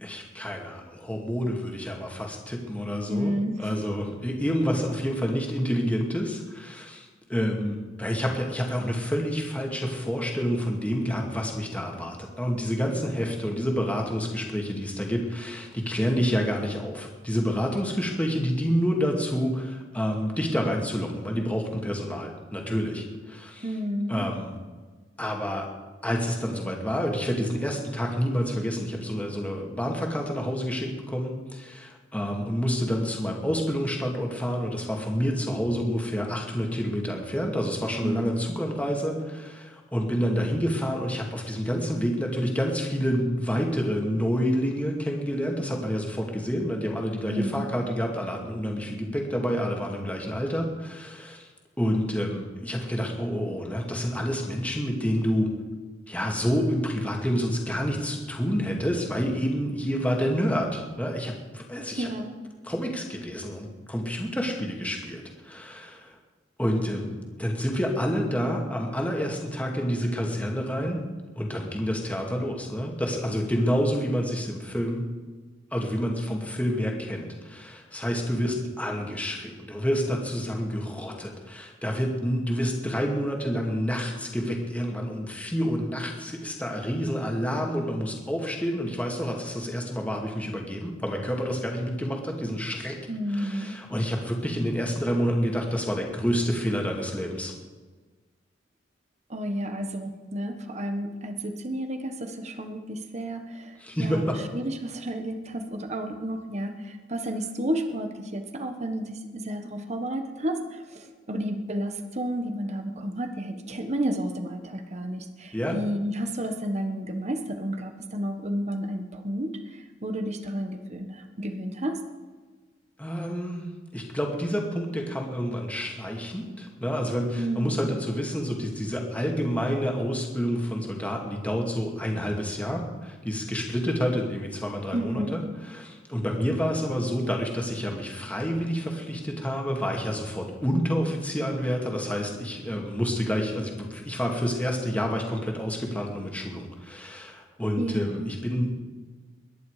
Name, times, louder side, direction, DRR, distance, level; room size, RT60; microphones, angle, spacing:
voice 1, 0.0-23.7 24.1-24.6 25.2-25.7 26.0-51.5 51.8-55.5 56.1-62.1 62.6-66.2 66.6-71.0 71.4-75.1 75.7-93.0 93.3-97.5 103.8-104.4 115.5-115.8 123.0-123.7 123.9-135.4 135.7-148.7, equal, 10° left, 0 dB, 2.3 m, -28 dB
voice 2, 3.1-3.7 23.6-24.3 38.0-38.5 47.3-47.7 61.9-62.3 93.1-93.7 99.3-104.2 104.5-122.0 127.3-127.8 134.9-135.4 147.8-148.3, equal, 40° right, 6 dB, 1.3 m, -31 dB
22.0 x 10.5 x 5.0 m, 1.4 s
head